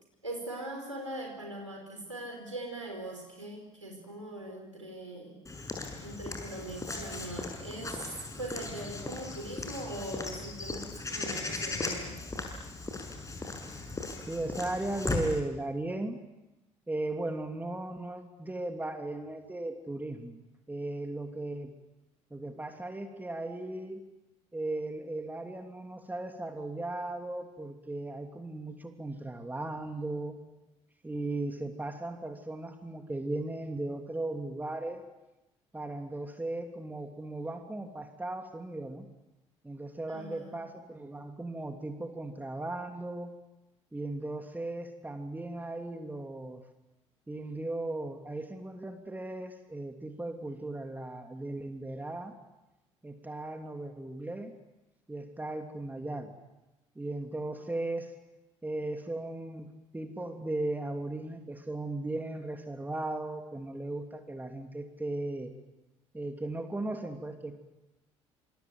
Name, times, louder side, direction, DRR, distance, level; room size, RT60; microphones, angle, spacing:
voice 1, 0.2-5.4 6.0-8.0 8.4-12.2 40.1-40.6, right 1 dB, 90° right, 1 dB, 5.1 m, -41 dB
Walk footsteps / Bird vocalization bird call bird song, 5.5-15.4, left 3 dB, 20° left, 6.6 m, -37 dB
voice 2, 14.3-16.2 16.9-20.4 20.7-21.7 22.3-24.0 24.5-30.4 31.0-35.0 35.7-39.1 39.6-43.3 43.9-46.6 47.3-52.3 53.0-54.5 55.1-56.4 56.9-58.1 58.6-59.7 59.9-65.5 66.1-67.6, right 2 dB, 10° right, 5 dB, 2.9 m, -37 dB
27.5 x 26.5 x 8.0 m, 0.99 s
figure-of-eight pair, 55°, 16 cm